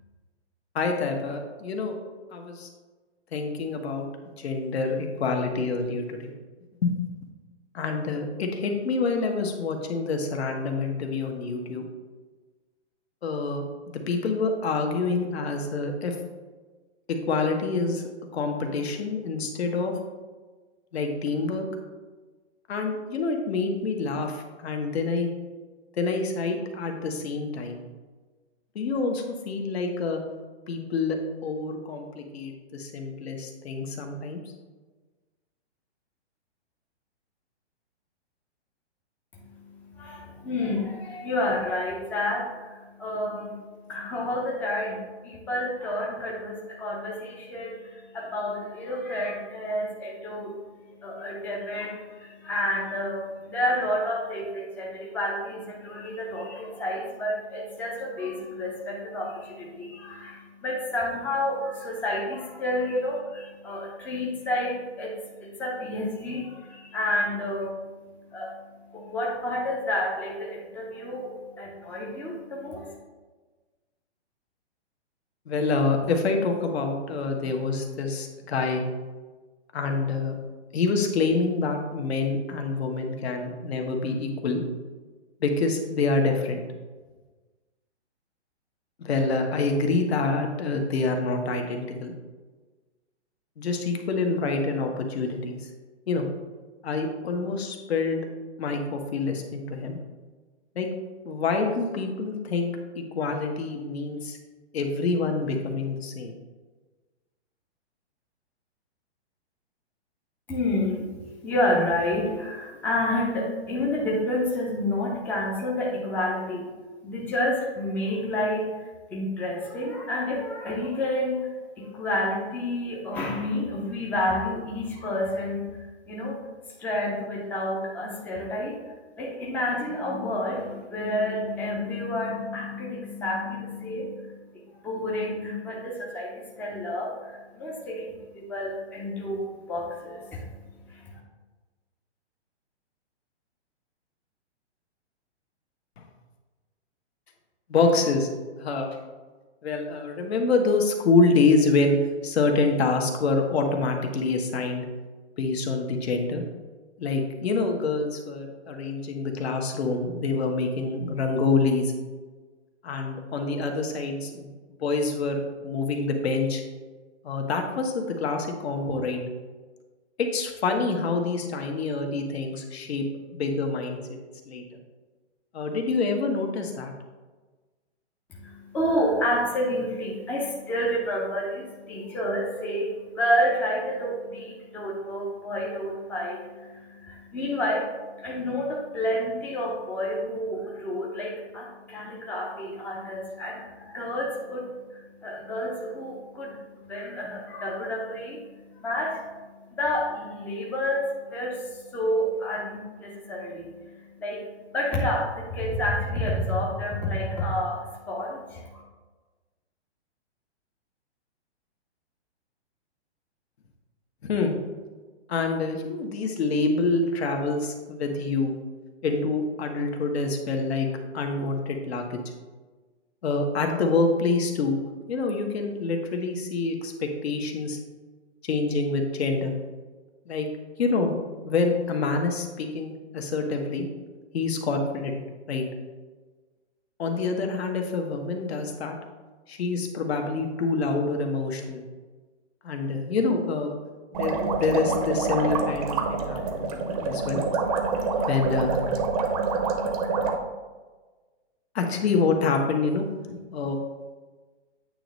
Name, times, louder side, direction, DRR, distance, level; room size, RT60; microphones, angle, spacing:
voice 1, 0.7-1.9 2.3-2.7 3.3-4.1 4.4-6.3 6.8-7.0 7.7-11.8 13.2-16.1 17.1-18.0 18.3-19.9 20.9-21.6 22.7-25.3 26.0-27.8 28.7-30.2 30.7-31.2 31.4-34.4 75.5-78.8 79.7-80.4 80.7-84.6 85.4-86.6 89.0-92.1 93.6-95.6 96.1-96.3 96.8-98.3 98.6-100.0 100.7-100.9 101.2-102.7 102.9-104.4 104.7-106.4 147.7-148.3 148.6-148.9 149.6-152.0 152.2-154.8 155.4-156.4 157.0-161.9 162.8-164.5 164.8-166.6 167.2-169.2 170.2-173.0 173.3-174.2 174.5-174.6 175.5-176.9 214.2-214.5 215.3-218.5 219.0-220.9 221.1-222.2 223.2-224.8 225.1-227.8 228.4-229.5 230.3-230.5 230.8-231.1 231.4-233.9 234.3-235.2 235.5-235.6 237.0-238.9 239.5-241.8 242.6-243.7 244.1-247.4 248.3-248.7 251.7-253.8, left 3 dB, 65° left, 3 dB, 1.3 m, -26 dB
voice 2, 39.3-50.6 51.0-67.8 68.1-72.9 110.5-116.7 117.0-121.5 121.8-126.4 126.8-128.8 129.2-141.2 178.3-208.8, left 1 dB, 5° left, -3 dB, 0.6 m, -30 dB
sound 1, 244.1-250.4, right 4 dB, 30° right, 0.8 m, -26 dB
8.9 x 3.1 x 5.2 m, 1.3 s
hypercardioid pair, 150°, 34 cm